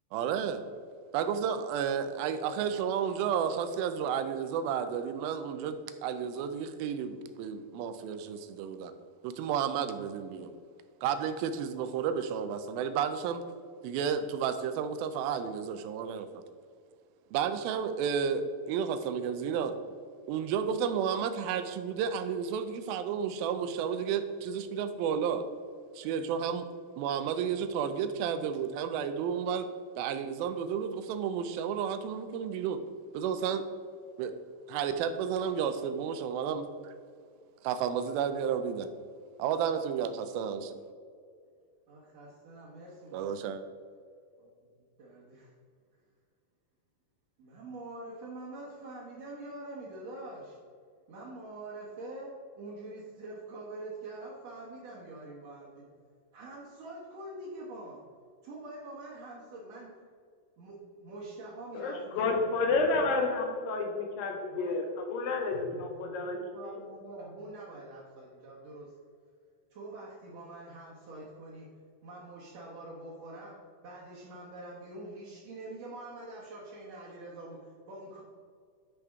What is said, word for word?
آره. بعد گفتم اه، آخه شما اونجا خواستی از رو علیرضا بردارید، من اونجا علیرضا دیگه خیلی به مافیاش رسیده بودم، گفتی محمد رو بدیم بیرون قبل اینکه چیز بخوره به شما بستم، ولی بعدش هم دیگه تو وصیتم گفتم فقط علیرضا، شما نگفتم. بعدش هم اینو خواستم بگم زینا، اونجا گفتم محمد هرچی بوده علیرضا رو دیگه فردا مشتبه مشتبه دیگه چیزش میرفت بالا چیه، چون هم محمد رو یه جا تارگت کرده بود، هم رای دو اونور به علیرضا هم داده بود. گفتم با مشتبه راحتون میکنیم بیرون، بذار مثلا حرکت بزنم یاسر بومش اومدم خفن بازی در بیارم دیدم. آقا دمتون گرم، خسته نباشید. من خسته نم، مرسی کردی. من معارفه محمد فهمیدم یارمی داداش، من معارفه اونجوری صفر کاورت کردم فهمیدم یاریم با هم دیگه. همسایت کن دیگه، با تو باید با من همسایت، من م... مشتبه میرفت گادفادر با من همسایت میکرد دیگه، قبول نداری؟ تو خدا وکیلی اون نباید همسایت میکرد، درسته. تو وقتی با من همسایت کنی من مشتبه رو بخورم بعدش من برم بیرون، هیچکی نمیگه محمد افشار چین علیرضا بود با اون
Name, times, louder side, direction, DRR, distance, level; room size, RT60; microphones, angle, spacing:
voice 1, 0.1-0.6 1.1-8.9 9.2-10.5 11.0-13.4 13.8-16.4 17.3-19.7 20.3-25.4 26.0-26.7 27.0-29.7 30.0-32.8 33.1-33.7 34.2-34.3 34.7-36.9 37.6-38.9 39.4-40.7 43.1-43.6, right 7 dB, 85° right, 10 dB, 2.4 m, -32 dB
voice 2, 41.9-43.4 44.4-44.5 45.0-45.5 47.4-50.6 51.1-55.9 56.3-58.0 58.4-60.0 60.6-62.5 64.5-64.8 65.7-68.9 69.7-71.7 72.0-78.2, right 2 dB, 60° right, -7 dB, 2.0 m, -45 dB
voice 3, 61.7-66.4 66.6-66.8, left 3 dB, 80° left, 3 dB, 2.4 m, -30 dB
10.5 x 5.0 x 3.6 m, 2.1 s
omnidirectional pair, 4.2 m